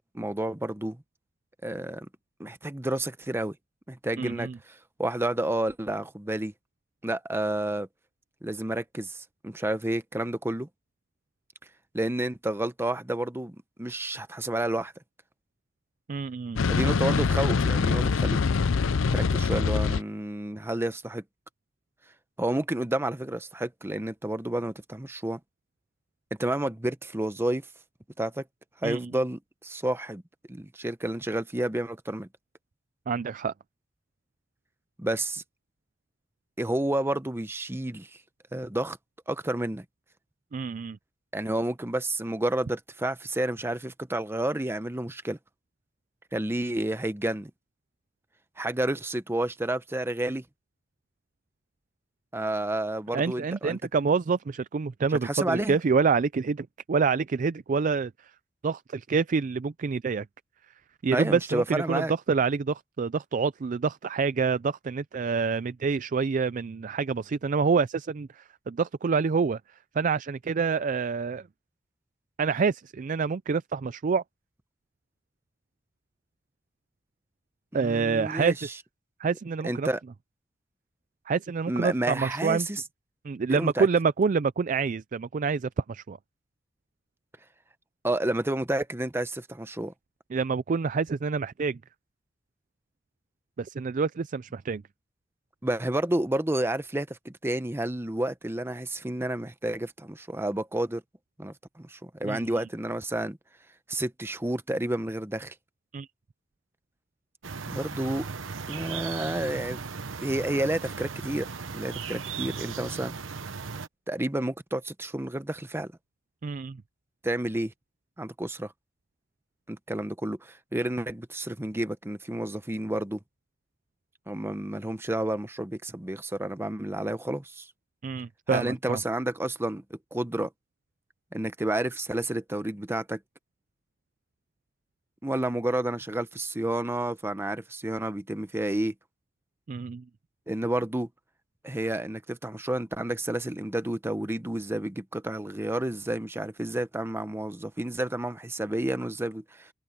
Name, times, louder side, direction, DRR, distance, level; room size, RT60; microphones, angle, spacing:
voice 1, 0.1-1.0 1.6-2.1 2.4-3.6 3.9-6.5 7.0-7.9 8.4-10.7 11.9-14.9 16.7-18.4 19.1-21.2 22.4-25.4 26.4-27.7 28.2-28.4 28.8-30.2 30.5-32.3 35.0-35.4 36.6-38.1 38.5-39.0 39.3-39.8 41.3-45.4 46.3-47.5 48.6-50.4 52.3-53.8 55.1-55.8 61.1-62.1 77.7-78.7 79.6-80.0 81.7-82.8 83.5-83.9 88.0-89.9 95.6-101.0 101.4-103.4 103.9-105.5 107.7-108.3 108.7-109.8 110.2-113.1 114.1-115.9 117.2-117.7 118.2-118.7 119.7-123.2 124.3-127.7 128.5-130.5 131.3-133.2 135.2-138.9 140.5-141.1 141.6-149.7, right 1 dB, 10° right, 0.8 m, -30 dB
voice 2, 4.2-4.6 16.1-16.6 28.8-29.1 33.1-33.5 40.5-41.0 53.1-58.3 58.6-60.3 61.0-69.6 69.9-71.5 72.4-74.2 77.7-78.8 79.2-79.9 81.3-82.7 83.2-86.2 90.3-91.8 93.6-94.8 102.2-102.6 105.9-106.1 116.4-116.8 128.0-129.0 139.7-140.0, right 5 dB, 40° right, 0.4 m, -27 dB
sound 1, 16.6-20.0, left 5 dB, 85° left, 0.5 m, -24 dB
sound 2, 107.4-113.9, right 5 dB, 85° right, 1.0 m, -37 dB
open air
head